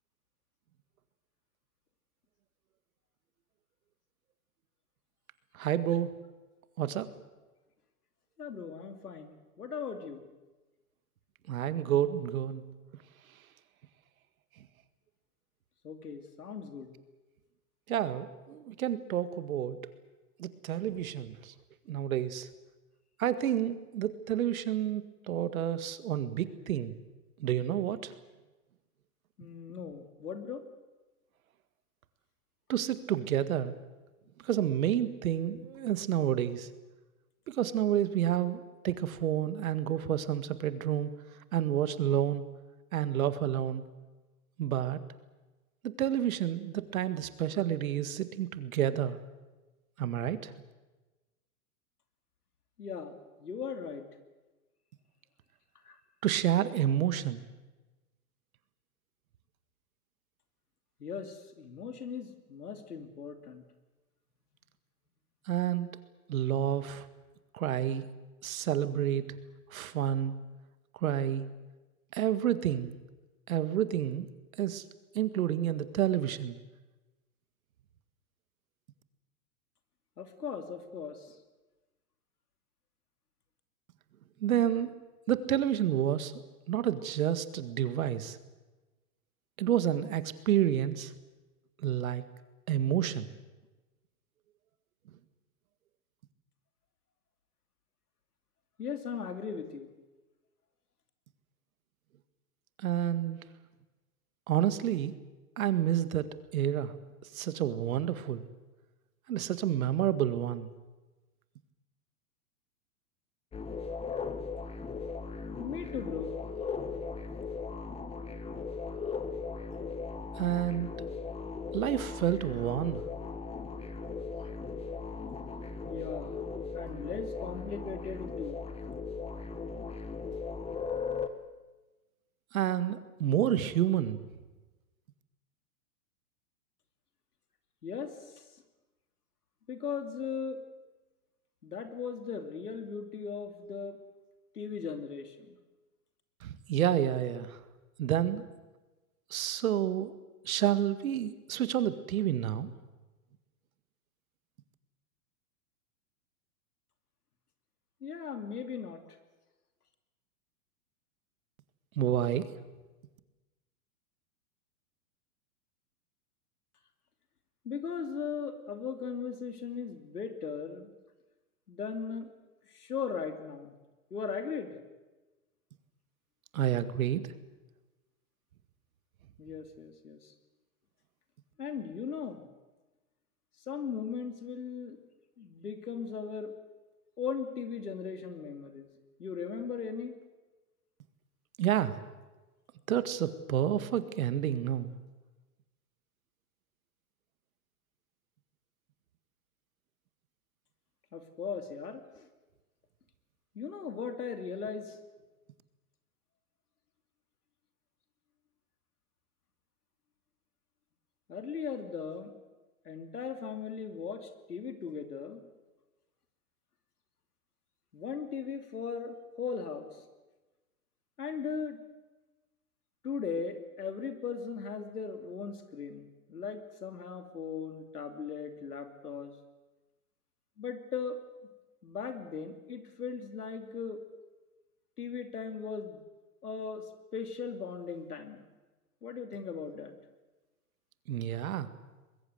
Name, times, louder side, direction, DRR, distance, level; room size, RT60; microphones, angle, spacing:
voice 1, 5.5-6.1 6.8-7.1 11.5-12.6 17.9-19.8 20.4-21.5 21.9-22.5 23.2-26.9 27.4-28.1 32.7-33.7 34.4-36.7 37.5-41.1 41.5-42.4 42.9-43.8 44.6-45.0 46.0-49.2 50.0-50.5 56.2-57.4 65.5-65.9 66.3-67.1 67.5-68.0 68.4-69.2 69.7-70.3 71.0-71.4 72.1-72.9 73.5-74.3 74.6-74.8 75.2-76.6 84.4-84.9 85.3-86.3 86.7-88.4 89.6-91.1 91.8-92.2 92.7-93.3 102.8-103.4 104.5-105.1 105.6-106.3 106.5-106.9 107.3-108.4 109.3-110.7 120.4-120.9 121.7-123.0 132.5-134.2 146.4-147.6 148.0-148.4 149.3-150.2 150.5-152.7 162.0-162.5 176.5-177.2 191.6-192.0 192.9-194.9 241.1-241.7, right 11 dB, 65° right, 12 dB, 1.9 m, -29 dB
voice 2, 8.4-10.3 15.8-16.9 29.4-30.6 52.8-53.1 53.4-54.0 55.8-56.0 61.0-63.6 80.2-81.3 98.8-99.9 115.6-116.3 125.9-126.5 126.7-128.6 137.8-138.1 139.7-140.6 141.6-144.0 144.5-145.6 158.0-159.0 167.6-170.9 171.7-172.3 172.7-173.7 174.1-174.8 179.4-180.3 181.6-182.5 183.7-185.0 185.4-186.5 187.2-188.9 189.2-190.1 201.1-202.3 203.5-205.0 211.3-212.3 212.8-215.4 217.9-219.9 221.2-221.8 223.0-229.3 230.6-231.2 231.8-234.0 235.0-236.0 236.4-236.8 237.1-238.4 239.0-239.9, left 6 dB, 85° left, 7 dB, 3.0 m, -38 dB
sound 1, 113.5-131.3, left 5 dB, 15° left, 1.3 m, -38 dB
23.5 x 21.5 x 8.0 m, 1.2 s
hypercardioid pair, 115°, 45 cm